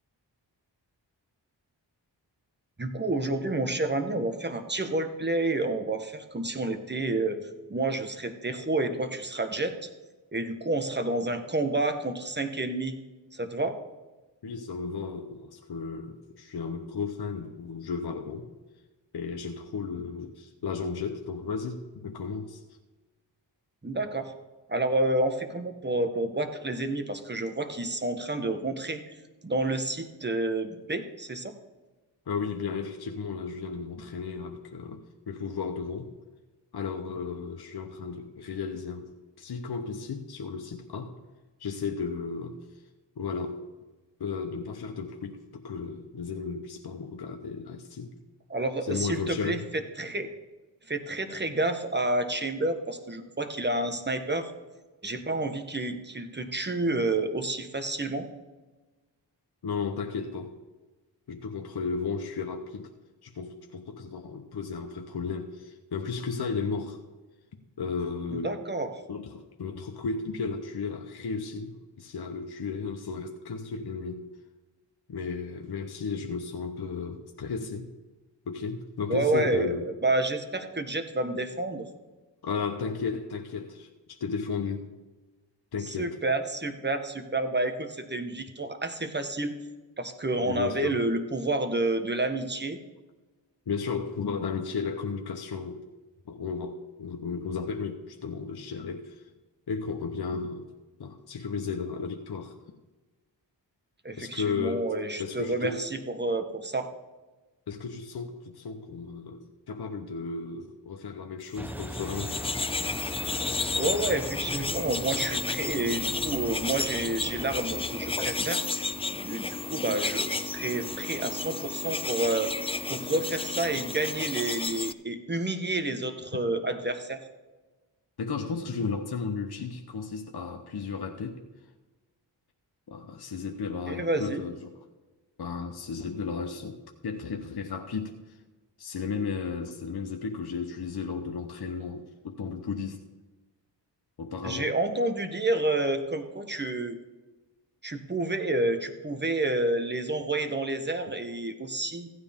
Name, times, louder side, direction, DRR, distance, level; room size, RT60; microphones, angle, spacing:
voice 1, 2.8-7.4 7.7-9.9 10.3-13.0 13.3-13.8 23.8-24.3 24.7-29.0 29.4-31.5 48.5-50.3 50.9-54.5 55.0-58.3 68.3-68.9 79.1-81.9 85.9-89.6 90.0-92.8 104.0-106.9 113.7-122.5 122.9-127.2 133.9-134.4 144.4-147.0 147.8-152.1, right 2 dB, 25° right, 7 dB, 1.4 m, -29 dB
voice 2, 14.4-18.5 19.1-22.6 32.3-36.1 36.7-39.1 39.4-41.1 41.6-42.6 43.2-43.6 44.2-48.1 48.8-49.6 59.6-60.6 61.3-62.9 63.2-67.0 67.8-68.5 69.1-74.2 75.1-77.9 78.5-79.8 82.4-84.9 85.7-86.2 90.4-91.0 93.7-95.8 96.3-99.2 99.7-100.6 101.0-102.5 104.2-104.9 105.2-105.8 107.7-112.4 128.2-131.4 132.9-134.5 135.4-138.4 138.8-143.0 144.2-144.7, left 5 dB, 60° left, 4 dB, 1.0 m, -34 dB
Engine, 111.6-118.6, right 1 dB, 5° right, 0.7 m, -40 dB
sound 1, 111.7-124.9, left 3 dB, 15° left, 0.4 m, -32 dB
15.5 x 9.4 x 3.7 m, 1.2 s
cardioid pair, 45°, 45 cm